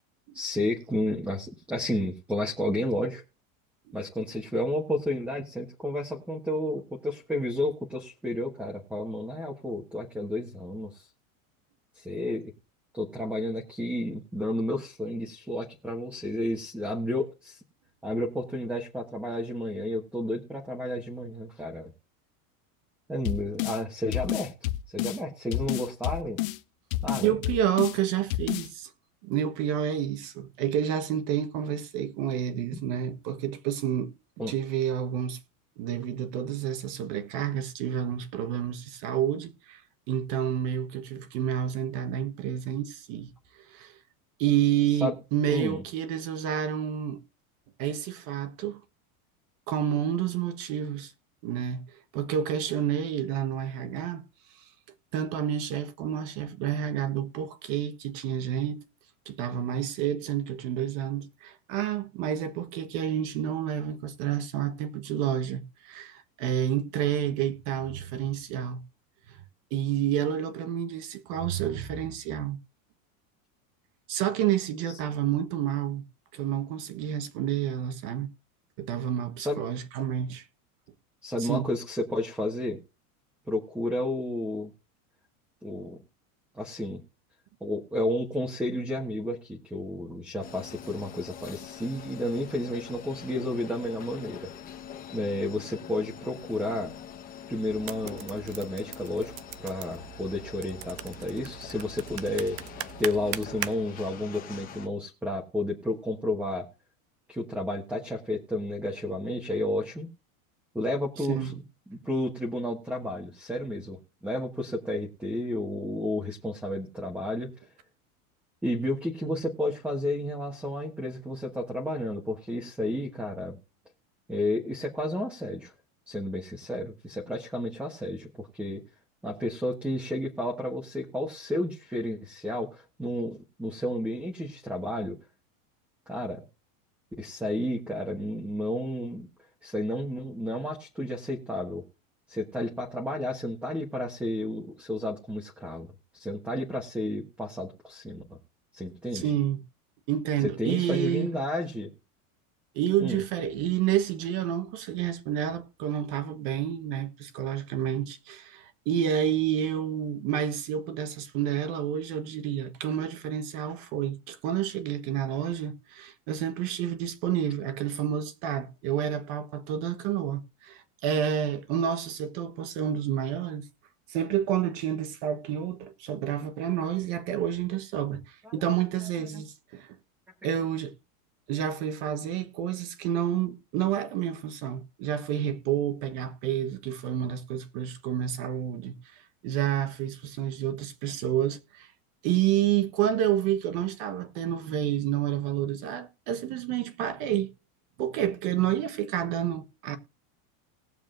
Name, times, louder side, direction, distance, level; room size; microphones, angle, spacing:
voice 1, 0.3-3.2 3.9-11.1 12.0-12.5 12.9-17.6 18.0-21.9 23.1-24.5 24.9-26.4 27.0-27.3 32.7-32.8 34.4-34.5 45.0-45.1 45.5-45.8 74.9-75.0 79.4-79.6 81.2-82.8 83.5-84.7 85.6-86.0 86.5-87.0 87.6-94.5 95.1-96.9 97.5-99.3 99.6-102.6 103.0-106.6 107.3-110.1 110.7-111.5 111.9-114.0 114.2-117.5 118.6-123.6 124.3-125.7 126.1-128.8 129.2-135.2 136.1-136.4 137.2-139.3 139.6-141.8 142.3-148.2 148.7-149.2 150.6-151.9 153.0-153.2 178.4-178.6 179.3-179.4, left 1 dB, 5° right, 1.2 m, -31 dB
sound 1, 23.2-23.8 24.1-25.2 25.5-26.6 26.9-28.0 28.3-28.7, left 16 dB, 65° left, 0.8 m, -30 dB
voice 2, 27.2-28.9 29.2-34.1 34.5-35.4 35.8-39.8 40.1-43.3 43.7-43.9 44.4-47.2 47.8-48.8 49.7-51.1 51.4-51.8 52.1-54.2 55.1-58.8 59.3-68.8 69.7-72.6 74.1-76.0 76.3-78.3 78.8-80.4 81.4-81.7 111.3-111.6 149.1-149.6 150.1-151.3 152.7-173.6 174.1-180.0 180.4-180.9 181.5-191.9 192.2-197.5 198.0-200.0, right 10 dB, 45° right, 1.3 m, -29 dB
sound 2, 90.4-104.9, left 9 dB, 20° left, 1.1 m, -44 dB
sound 3, 97.7-103.7, right 13 dB, 65° right, 0.8 m, -40 dB
19.5 x 7.1 x 2.6 m
supercardioid pair, 160°, 43 cm